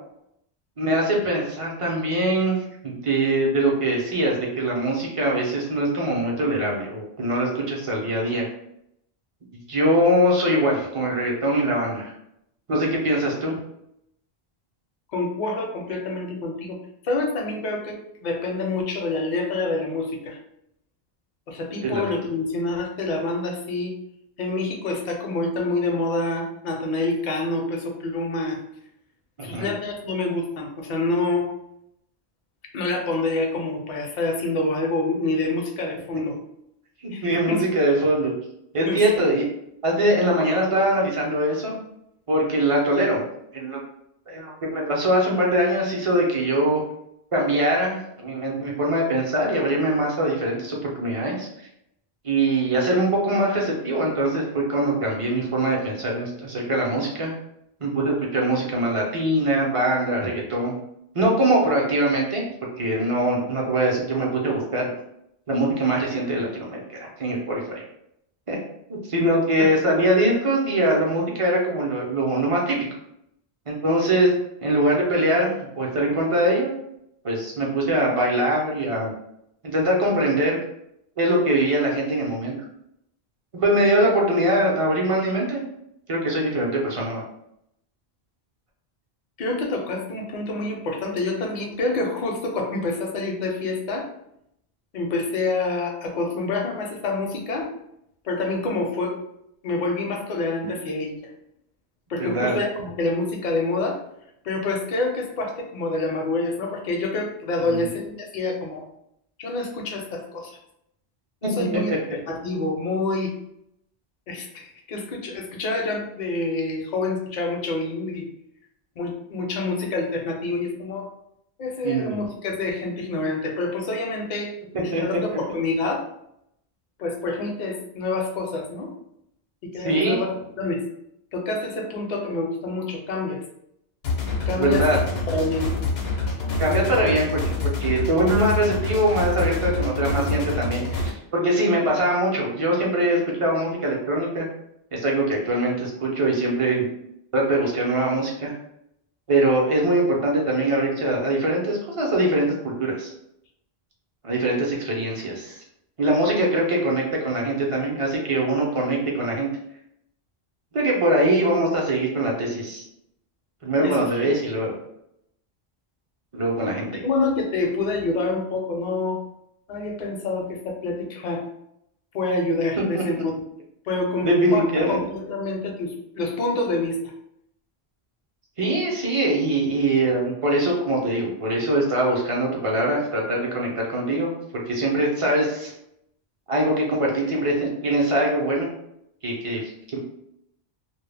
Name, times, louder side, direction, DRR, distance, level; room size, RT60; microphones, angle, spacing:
voice 1, 0.8-8.5 9.7-12.1 12.7-13.5 21.8-22.1 29.4-29.7 37.0-38.3 38.7-39.4 39.8-41.7 42.3-43.2 43.5-43.8 44.3-46.8 47.3-51.5 52.2-57.3 57.8-60.7 61.1-62.4 62.8-64.9 65.5-67.8 68.5-68.6 68.9-72.8 73.7-74.3 74.6-76.7 77.2-79.1 79.6-80.6 81.2-82.5 83.5-85.6 86.1-87.2 102.2-102.6 107.6-107.9 111.4-111.5 121.8-122.2 124.9-125.0 125.3-125.4 129.8-130.2 134.6-135.0 136.6-137.4 137.8-144.5 144.9-146.8 147.3-148.6 149.3-153.1 154.2-155.6 156.0-159.5 160.7-162.8 163.6-164.7 166.3-167.0 172.9-173.2 174.2-175.0 178.6-185.7 186.5-188.7 189.2-189.6 189.9-190.0, right 1 dB, 40° right, -2 dB, 0.5 m, -22 dB
voice 2, 15.1-16.8 17.0-20.4 21.5-23.9 24.4-28.6 29.4-31.5 32.7-36.4 37.1-37.7 38.9-39.1 69.6-69.7 89.4-94.1 94.9-97.7 98.2-99.2 99.6-101.3 102.1-104.0 104.4-108.8 109.4-110.6 111.4-111.9 112.3-113.3 114.3-118.3 119.0-121.1 121.6-124.5 124.8-126.0 127.0-128.9 129.6-130.8 131.3-133.4 134.5-135.0 135.3-135.7 163.8-164.3 167.0-169.2 169.7-171.5 172.1-173.3 173.9-177.0, left 2 dB, 55° left, 2 dB, 0.6 m, -27 dB
sound 1, 134.0-141.1, left 2 dB, 80° left, 0.8 m, -26 dB
2.2 x 2.0 x 3.2 m, 0.76 s
omnidirectional pair, 1.1 m